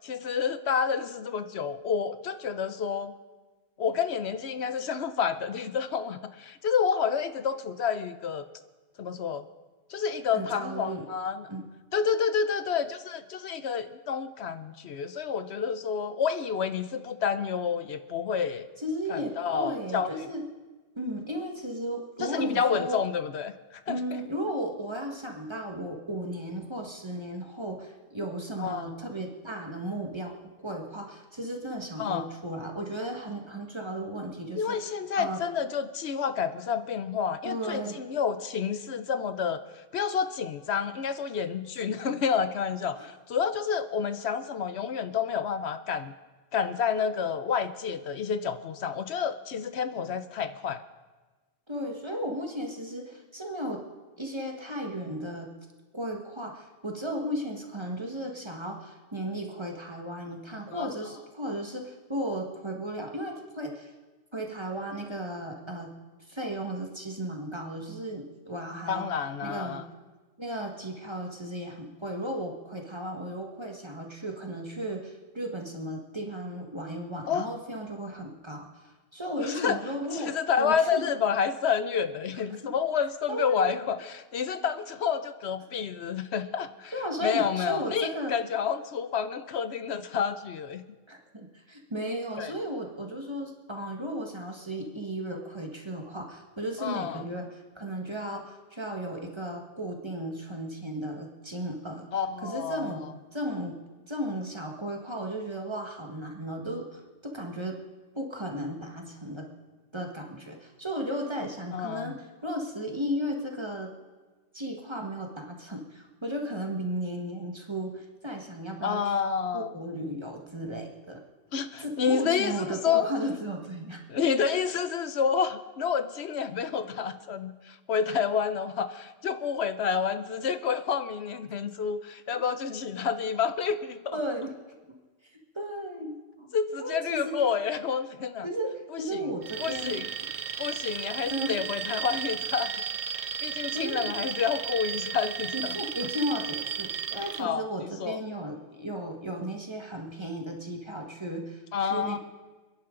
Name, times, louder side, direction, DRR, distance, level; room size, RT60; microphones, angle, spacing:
voice 1, 0.0-3.1 3.8-8.4 9.0-9.4 9.9-11.5 11.9-18.7 19.1-20.3 22.2-24.0 28.6-28.9 32.0-32.3 34.6-39.6 39.9-46.1 46.5-50.8 60.7-60.9 68.9-69.8 77.3-77.5 79.4-79.8 80.1-86.9 87.2-90.8 92.3-92.5 96.8-97.2 102.1-103.1 111.7-112.1 118.8-119.7 121.5-123.1 124.1-134.2 136.5-138.5 138.9-139.2 139.6-140.1 140.6-142.7 143.1-145.8 147.4-148.2 151.7-152.2, left 7 dB, 70° left, 11 dB, 1.0 m, -29 dB
voice 2, 10.3-11.0 11.5-11.7 18.8-20.5 20.9-23.0 23.9-35.4 37.4-38.0 42.9-43.1 51.7-53.8 54.2-55.5 55.9-63.9 64.3-65.9 66.3-69.0 69.4-69.8 70.4-81.1 82.6-82.7 83.3-83.7 86.9-88.3 91.1-102.0 102.4-103.0 103.3-103.8 104.1-107.8 108.1-109.5 109.9-113.9 114.5-119.0 119.5-121.2 121.8-124.0 134.1-134.5 134.9-135.0 135.5-136.5 136.8-137.4 138.4-140.0 141.3-141.6 143.7-144.1 145.5-152.2, right 1 dB, 25° right, 1 dB, 1.6 m, -35 dB
Alarm, 139.4-147.4, right 7 dB, 50° right, 0.7 m, -34 dB
29.0 x 10.5 x 3.8 m, 1.3 s
omnidirectional pair, 1.2 m